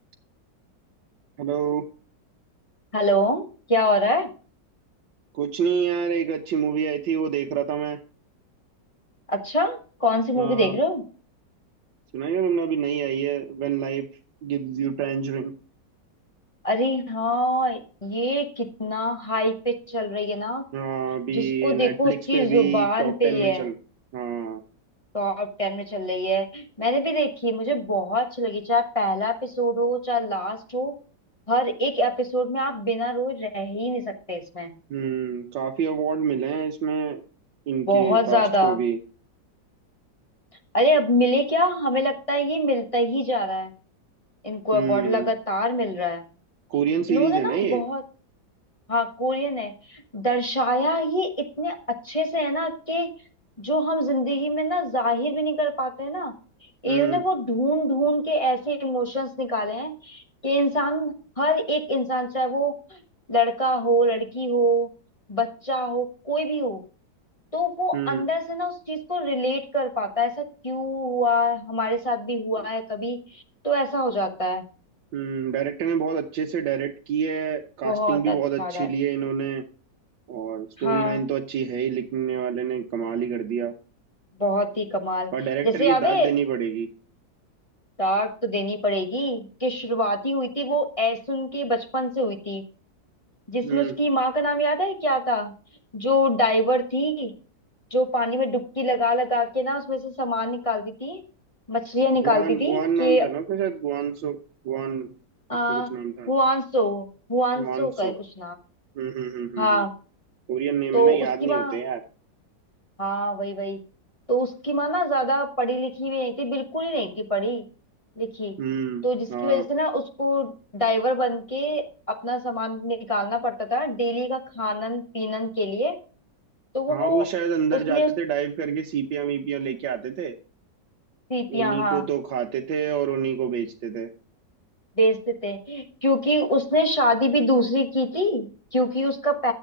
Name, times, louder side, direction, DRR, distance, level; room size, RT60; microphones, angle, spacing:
voice 1, 1.4-1.8 5.3-8.0 10.4-10.8 12.1-14.1 14.4-15.5 20.7-23.7 24.1-24.6 34.9-37.2 37.7-39.0 44.7-45.3 46.7-47.8 56.9-57.2 67.9-68.3 72.6-72.7 75.1-79.6 80.3-83.7 85.3-86.9 93.6-93.9 102.2-104.4 104.6-105.1 105.5-106.3 107.6-108.2 109.0-109.8 110.5-112.0 118.6-119.0 119.3-119.7 126.9-130.3 131.5-134.1, right 8 dB, 90° right, 1 dB, 1.6 m, -27 dB
voice 2, 2.9-4.3 9.3-11.0 16.6-20.6 21.3-23.6 25.1-31.0 31.5-34.7 37.9-38.8 40.7-43.7 44.4-46.2 47.1-48.0 48.9-53.1 53.6-56.3 56.8-63.0 63.3-64.9 65.3-66.8 67.5-74.7 77.8-78.9 80.8-81.2 84.4-86.3 88.0-92.6 93.5-95.5 95.9-97.3 97.9-101.2 101.7-103.3 105.5-105.9 106.3-108.5 109.6-109.9 110.9-111.8 113.0-113.8 114.3-117.6 118.2-118.5 119.0-126.0 126.7-127.3 127.7-128.1 131.3-132.1 135.0-139.5, equal, 20° left, 4 dB, 1.1 m, -24 dB
11.5 x 8.4 x 3.7 m, 0.37 s
omnidirectional pair, 2.0 m